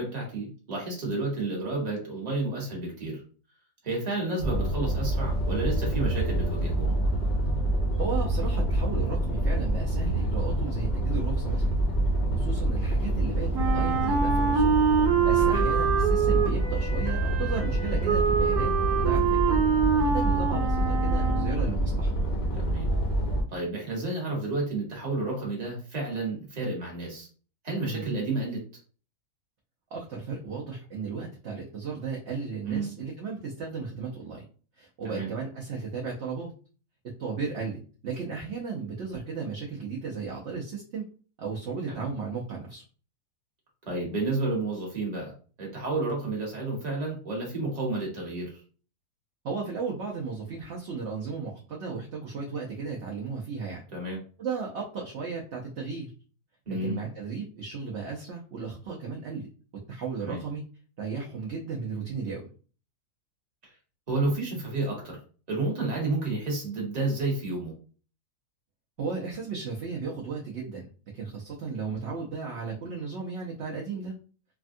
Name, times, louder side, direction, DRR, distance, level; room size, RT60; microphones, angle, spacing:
voice 1, 0.0-3.2 3.8-7.0 15.4-15.7 22.5-22.9 23.5-27.3 27.6-28.6 32.6-32.9 35.0-35.3 41.9-42.1 43.9-45.3 45.6-48.6 53.9-54.2 56.7-57.0 60.2-60.4 64.1-65.2 65.5-67.7, right 2 dB, 30° right, -2 dB, 1.1 m, -31 dB
boat-taka-distant, 4.4-23.4, right 1 dB, 45° left, 0.7 m, -27 dB
voice 2, 8.0-11.8 12.3-14.8 15.2-19.6 20.0-22.1 27.8-28.1 29.9-34.4 34.8-36.5 37.2-37.8 38.0-41.0 41.4-42.8 49.4-53.8 54.4-56.1 56.8-59.5 59.9-60.6 61.0-62.4 69.0-70.8 71.1-74.1, right 5 dB, 60° right, -2 dB, 0.8 m, -35 dB
Wind instrument woodwind instrument, 13.5-21.6, right 6 dB, 85° right, 1.2 m, -25 dB
3.4 x 2.2 x 2.5 m, 0.39 s
omnidirectional pair, 1.6 m